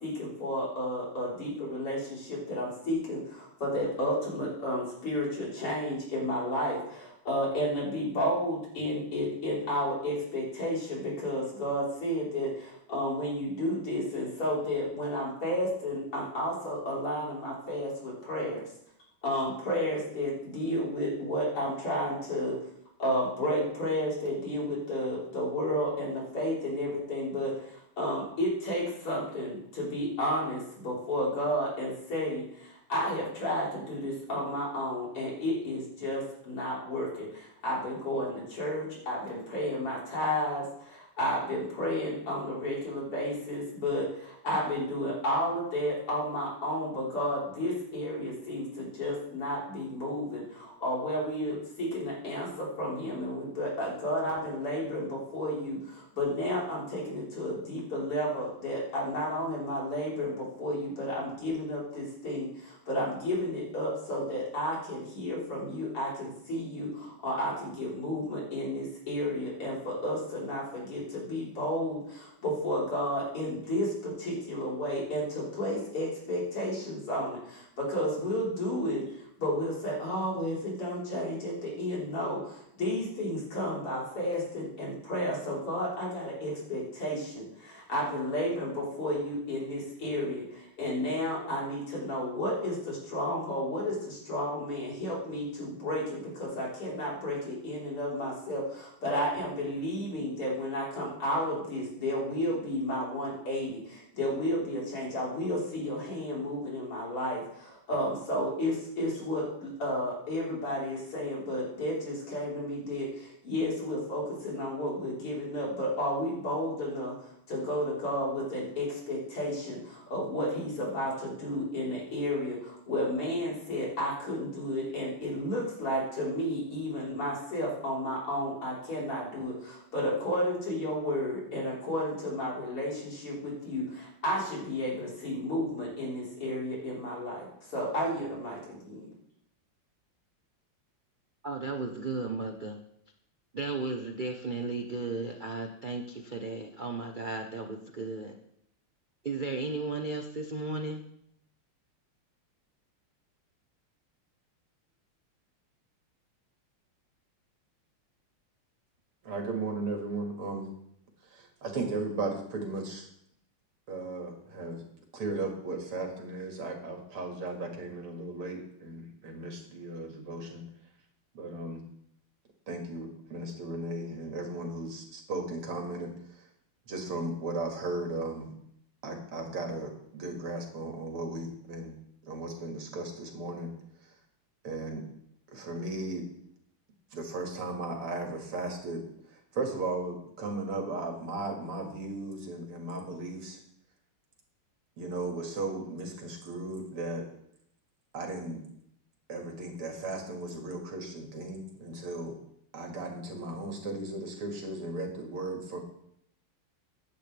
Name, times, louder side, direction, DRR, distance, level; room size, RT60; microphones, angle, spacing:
voice 1, 0.0-18.6 19.2-22.6 23.0-79.0 79.4-139.1, left 1 dB, 85° left, -5 dB, 5.1 m, -32 dB
voice 2, 141.4-142.8 143.5-148.4 149.2-151.0, right 3 dB, 70° right, 3 dB, 0.4 m, -35 dB
voice 3, 159.2-160.7 161.2-163.1 163.9-164.8 165.1-170.6 171.3-171.8 172.7-176.5 176.9-178.5 179.0-182.0 182.2-183.7 184.0-184.2 184.6-185.1 185.5-186.3 187.1-193.6 195.0-197.3 198.1-198.6 199.3-202.4 202.7-205.8, right 2 dB, 90° right, 2 dB, 3.0 m, -36 dB
15.5 x 10.0 x 3.4 m, 0.72 s
omnidirectional pair, 2.4 m